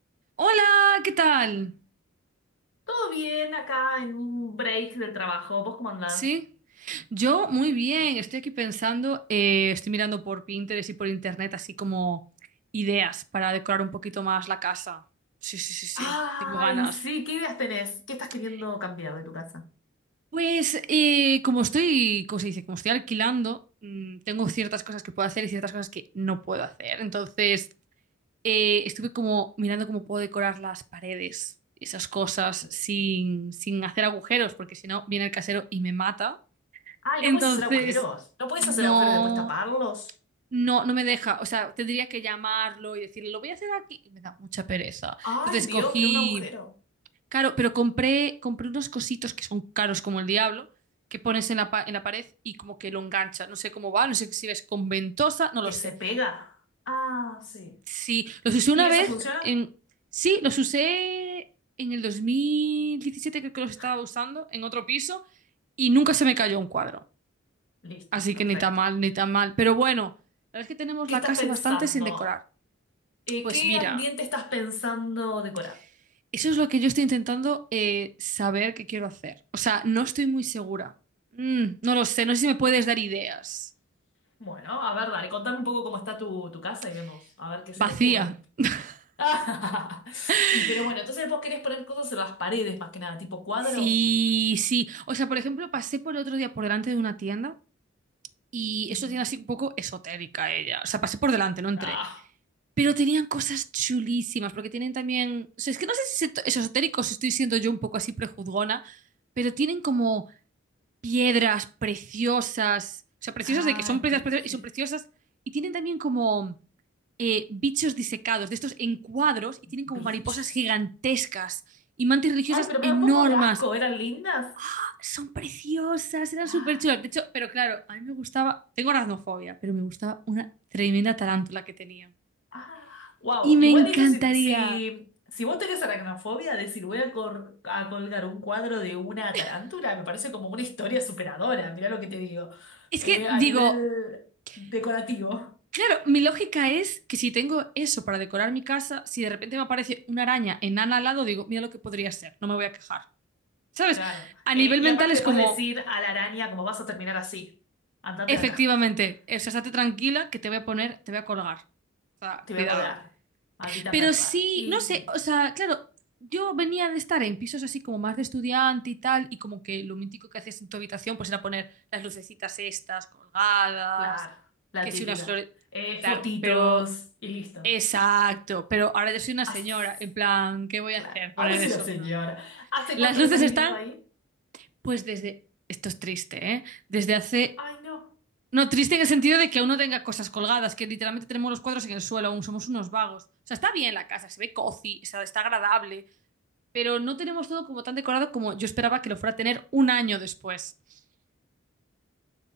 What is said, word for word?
Hola, ¿qué tal? Todo bien acá en un break del trabajo. ¿Vos cómo andás? ¿Sí? Yo muy bien, estoy aquí pensando, eh, estoy mirando por Pinterest y por internet así como ideas para decorar un poquito más la casa. Sí, sí, sí, sí, tengo Ay, ganas. sí, ¿qué ideas tenés? ¿Qué estás queriendo cambiar de tu casa? Pues eh, como estoy, ¿cómo se dice? Como estoy alquilando, mm, tengo ciertas cosas que puedo hacer y ciertas cosas que no puedo hacer. Entonces, eh, estuve como mirando cómo puedo decorar las paredes, esas cosas sin, sin hacer agujeros, porque si no viene el casero y me mata. Ay, no puedes hacer Entonces, agujeros. ¿No puedes hacer agujeros y después no, taparlos? no, no me deja. O sea, tendría que llamarlo y decirle, lo voy a hacer aquí. Y me da mucha pereza. Ay, Entonces Dios, quiero un cogí. agujero. Claro, pero compré, compré unos cositos que son caros como el diablo, que pones en la, pa- en la pared y como que lo engancha. No sé cómo va, no sé si ves con ventosa, no lo ¿Que se sé. pega? Ah, sí. Sí, los usé ¿Y una eso vez funciona? en. Sí, los usé en el dos mil diecisiete, creo que los estaba usando, en otro piso, y nunca se me cayó un cuadro. Listo, Así que ni tan perfecto. mal, ni tan mal. Pero bueno, la verdad es que tenemos ¿Qué la estás casa bastante sin pensando? decorar. Eh, Pues ¿qué mira, ambiente estás pensando decorar? eso es lo que yo estoy intentando eh, saber qué quiero hacer. O sea, no estoy muy segura. Mm, no lo sé, no sé si me puedes dar ideas. Bueno, a ver, dale, contame un poco cómo está tu, tu casa y vemos a ver qué se te ocurre. Vacía. Y pero bueno, entonces vos querés poner cosas en las paredes más que nada, tipo cuadros. Sí, sí. O sea, por ejemplo, pasé por el otro día por delante de una tienda y eso tiene así un poco esotérica ella. O sea, pasé por delante, no entré. Ah, Pero tenían cosas chulísimas, porque tienen también. O sea, es que no sé si es es esotérico, si estoy siendo yo un poco así prejuzgona, pero tienen como piedras preciosas. O sea, preciosas de que son ay, qué preciosas, preciosas y son lindo. preciosas. Y tienen también como eh, bichos disecados, de estos en cuadros, y tienen como mariposas Bichos. gigantescas y mantis Ay, religiosas pero me da un poco de enormes. asco, ¿eran lindas? Son preciosas, eran súper Ah, chulas. De hecho, pero claro, a mí me gustaba. Tengo aracnofobia, pero me gustaba una tremenda tarántula que tenía. ah, Y wow. me Igual eso si, encantaría. si, si vos tenés aracnofobia, decir voy a, cor- a colgar un cuadro de una tarántula, me parece como una historia superadora, mirá lo que te digo. Es Eh, que a digo, nivel decorativo. claro, mi lógica es que si tengo eso para decorar mi casa, si de repente me aparece una araña enana al lado, digo, mira lo que podría ser, no me voy a quejar. ¿Sabes? Claro. A Eh, nivel y mental aparte es le puedes como, decir a la araña como vas a terminar así. Andate de acá. efectivamente, o sea, estate tranquila que te voy a poner, te voy a colgar. O sea, Te voy a cuidado. colgar. Maldita Pero perra. sí, no sé, Y o sea, claro, yo venía de estar en pisos así como más de estudiante y tal, y como que lo mítico que hacías en tu habitación pues era poner las lucecitas estas colgadas, claro, la que si unas típica. flores. Eh, Claro, pero. fotitos y listo. Exacto, pero ahora yo soy una señora, As- en plan, ¿qué voy a claro. hacer? Ahora Poner sí la eso. señora. ¿Hace Las cuánto que luces estás viviendo están, ahí? pues desde. Esto es triste, ¿eh? Desde hace. Ay, no. No, triste en el sentido de que aún no tenga cosas colgadas, que literalmente tenemos los cuadros en el suelo, aún somos unos vagos. O sea, está bien la casa, se ve cozy, o sea, está agradable, pero no tenemos todo como tan decorado como yo esperaba que lo fuera a tener un año después.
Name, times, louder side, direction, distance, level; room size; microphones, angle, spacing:
voice 1, 0.4-1.8 6.1-6.5 6.8-12.3 12.7-15.0 15.4-16.1 16.4-17.0 20.3-27.7 28.4-31.5 31.8-36.4 37.2-38.0 38.6-39.5 40.5-43.8 44.1-46.5 47.3-50.7 51.1-55.8 57.9-59.1 59.4-59.7 60.1-61.4 61.8-65.2 65.8-67.0 68.1-70.1 70.5-72.4 73.4-74.0 76.3-80.9 81.3-83.7 87.8-89.0 90.3-90.9 93.8-97.5 98.5-102.0 102.8-109.0 109.4-110.3 111.0-113.0 113.2-115.0 115.5-116.6 117.2-121.6 122.0-123.6 124.6-130.5 130.7-132.1 133.4-134.8 139.3-139.5 142.9-143.8 144.5-144.6 145.7-153.0 153.8-155.5 158.3-161.6 162.2-162.9 163.7-165.8 166.3-173.1 173.3-174.2 174.9-175.5 176.0-176.8 177.6-181.7 183.0-183.8 184.8-185.4 185.7-187.5 188.5-193.2 193.5-196.0 196.7-200.7, right 5 dB, 40° right, 0.4 m, -26 dB
voice 2, 2.9-6.3 16.0-19.6 37.0-40.1 42.5-42.6 45.2-46.7 55.7-56.5 56.9-57.8 58.7-59.5 63.8-63.9 67.8-68.2 68.5-68.6 71.1-72.3 73.3-75.8 84.4-88.3 89.2-93.9 98.9-99.2 101.8-102.2 113.4-114.2 114.5-114.6 119.9-120.5 122.5-124.6 126.4-126.8 132.5-135.0 135.3-144.2 144.6-145.5 154.0-154.2 154.5-157.5 158.0-158.6 162.5-163.1 163.6-165.0 174.0-174.4 174.7-175.3 175.7-177.7 179.5-179.6 181.0-183.9 187.6-188.1, left 2 dB, 70° left, 1.2 m, -30 dB
6.6 x 3.8 x 4.0 m
head